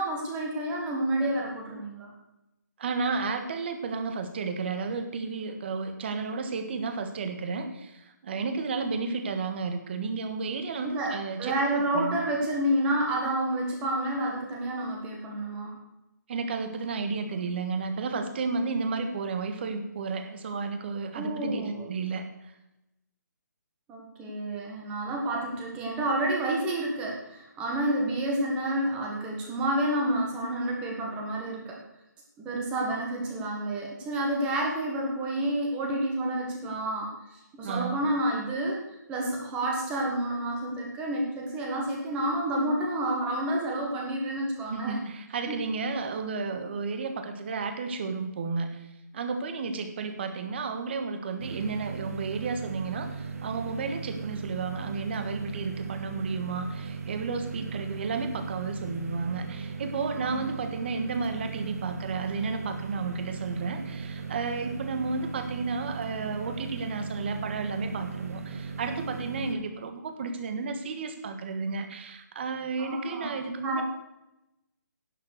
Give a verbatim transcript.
First வாங்கிக்குவீங்களா? இல்ல முன்னாடியே வேற போட்டுருவீங்களா? ஆ நான் ஏர்டெல்ல இப்ப தாங்க ஃபர்ஸ்ட் எடுக்கிறேன். அதாவது டிவி க சேனலோட சேர்த்து இதான் ஃபர்ஸ்ட் எடுக்கிறேன். அ எனக்கு இதனால பெனிஃபிட்டா தாங்க இருக்கு. நீங்க உங்க ஏரியால வந்து இல்ல. அ செக் வேற பண்ணி பாருங்க. ரவுட்டர் வச்சிருந்தீங்கன்னா, அத அவங்க வச்சுப்பாங்களா? இல்ல அதுக்கு தனியா நம்ம பே பண்ணணுமா? எனக்கு அத பத்தின ஐடியா தெரியலங்க. நான் இப்ப தான் ஃபர்ஸ்ட் டைம் வந்து இந்த மாரி போறேன். வைஃபை போறேன். ஸோ எனக்கு அத பத்தி டீட்டெயில் ஓ! தெரியல. ஓகே. நான் அதான் பார்த்துட்டு இருக்கேன். என்ட்ட ஆல்ரெடி வைஃபை இருக்கு. ஆனா இது பிஎஸ்என்எல் அதுக்கு சும்மாவே நம்ம செவன் ஹண்ட்ரட் பே பண்ற மாரி இருக்கு. பெருசா பெனிஃபிட்ஸ் இல்லாமலே. சரி அதுக்கு ஏர் ஃபைபர் போயி ஓடிடிஸோட வச்சுக்கலாம். இப்ப ஆ. சொல்லப்போனா நான் இது பிளஸ் Hotstar மூணு மாசத்துக்கு Netflix எல்லாம் சேர்த்து நானும் அந்த அமௌண்ட்ட நான் ரவுண்டா செலவு பண்ணிடுறேன்னு வச்சுக்கோங்களேன். அதுக்கு நீங்க உங்க ஏரியா பக்கத்துல இருக்கிற ஏர்டெல் ஷோரூம் போங்க. அங்க போய் நீங்க செக் பண்ணி பார்த்தீங்கன்னா, அவங்களே உங்களுக்கு வந்து என்னென்ன உங்க ஏரியா சொன்னீங்கன்னா, அவங்க மொபைல்லயே செக் பண்ணி சொல்லுவாங்க. அங்க என்ன அவைலபிலிட்டி இருக்கு, பண்ண முடியுமா? எவ்வளோ ஸ்பீட் கிடைக்கும்? எல்லாமே பக்காவாவே சொல்லிருவாங்க. இப்போ நான் வந்து பார்த்தீங்கன்னா, எந்த மாரிலாம் டிவி பார்க்குறேன், அது என்னென்ன பார்க்குறேன்னு நான் உங்ககிட்ட சொல்றேன். அ இப்ப நம்ம வந்து பார்த்தீங்கன்னா, அ ஓடிடில நான் சொன்னேன்ல, படம் எல்லாமே பார்த்துருவோம். அடுத்து பார்த்தீங்கன்னா, எங்களுக்கு இப்ப ரொம்ப பிடிச்சது என்னன்னா, சீரியஸ் பார்க்குறதுங்க. அ ஆ எனக்கு நான் இதுக்கு முன்னாடி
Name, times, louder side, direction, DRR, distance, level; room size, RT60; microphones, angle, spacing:
voice 1, 0.0-2.1 10.8-11.1 11.4-15.8 21.1-21.9 23.9-31.8 32.4-38.8 39.1-45.0 45.5-45.6 60.1-60.5 72.8-73.8, right 1 dB, 10° right, -1 dB, 1.4 m, -29 dB
voice 2, 2.8-12.2 16.3-22.3 37.6-38.0 44.7-48.9 49.1-73.8, right 4 dB, 35° right, 7 dB, 1.5 m, -32 dB
sound 1, 51.4-69.5, right 5 dB, 50° right, 1.6 m, -38 dB
11.0 x 7.5 x 6.5 m, 0.91 s
hypercardioid pair, 165°, 10 cm